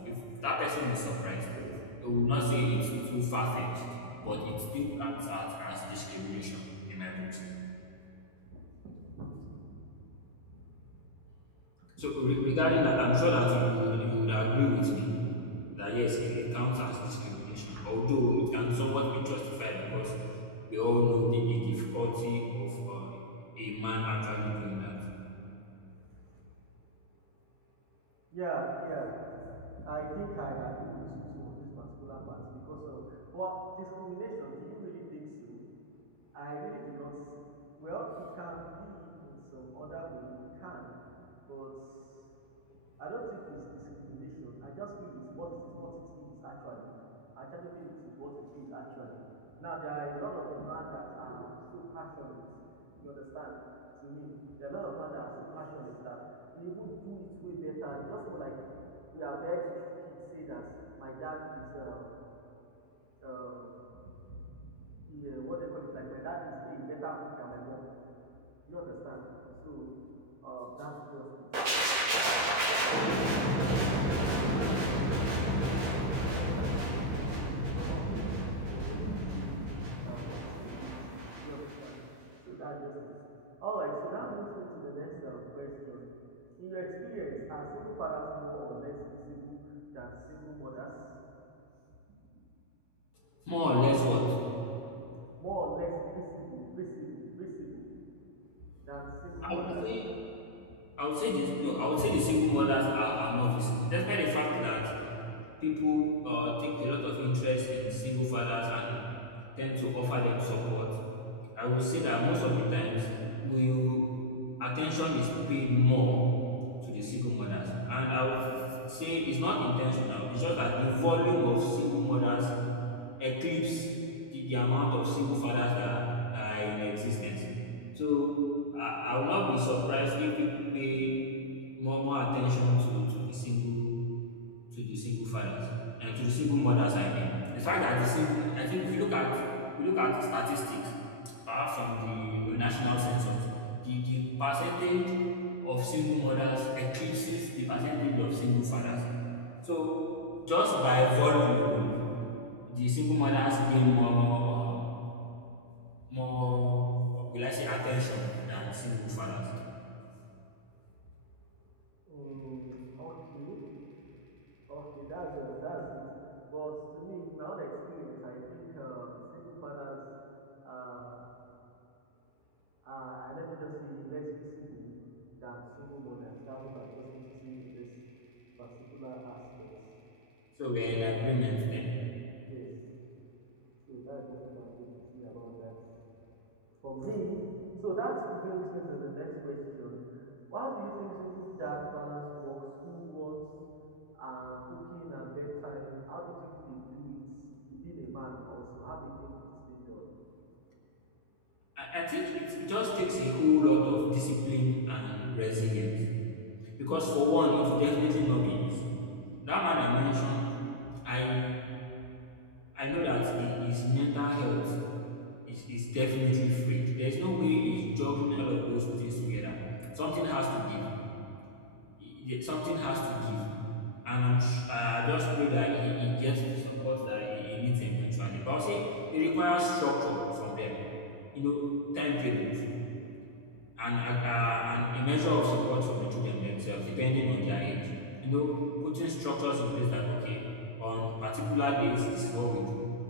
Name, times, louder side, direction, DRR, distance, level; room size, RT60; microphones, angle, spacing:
voice 1, 0.0-1.5 2.0-3.8 4.2-7.4 12.0-15.3 15.7-20.1 20.7-23.1 23.6-25.0 93.5-94.4 99.4-100.0 101.0-104.9 105.6-109.0 109.6-111.0 111.6-114.1 114.6-116.3 116.8-118.5 118.8-122.6 123.2-123.9 124.3-127.5 128.0-128.4 128.7-131.2 131.8-134.0 134.7-135.7 136.0-139.4 139.8-140.9 141.5-143.5 143.8-145.3 145.6-149.0 149.6-150.0 150.4-151.9 152.7-154.9 156.1-156.9 157.1-159.5 180.6-181.9 201.8-206.0 206.8-209.0 209.4-210.5 211.0-211.5 212.7-214.8 215.5-221.0 222.0-223.5 224.0-230.8 231.3-232.6 233.8-240.4 240.8-242.8, left 1 dB, 45° left, -4 dB, 2.5 m, -30 dB
voice 2, 4.0-4.5 7.2-7.3 8.5-8.6 8.8-9.8 10.5-10.6 12.3-12.4 15.5-15.6 17.5-17.9 28.3-35.6 36.3-37.1 37.8-40.9 41.5-41.7 43.0-46.9 47.4-49.2 49.6-52.4 52.9-53.6 54.0-54.3 54.6-56.2 56.5-58.6 59.1-59.7 60.1-60.6 61.0-62.1 63.2-63.8 64.3-64.7 65.0-67.8 68.7-69.2 69.6-69.9 70.4-71.5 73.5-74.0 76.1-79.6 80.0-82.0 82.5-82.9 83.6-86.1 86.6-89.6 89.9-90.9 95.4-97.8 98.8-99.8 162.1-163.6 164.7-166.0 166.5-170.0 170.6-171.2 172.8-174.9 175.4-177.9 178.6-179.7 180.9-181.4 182.4-182.7 183.9-184.9 185.1-185.7 186.8-187.4 187.8-192.6 192.8-193.4 194.1-197.2 197.7-200.0 210.8-210.9 227.4-227.5 233.5-233.6, right 2 dB, 85° right, -2 dB, 3.6 m, -41 dB
sound 1, 71.5-81.4 81.7-81.9, equal, 60° right, 3.9 m, -31 dB
22.0 x 12.0 x 4.2 m, 2.8 s
omnidirectional pair, 3.5 m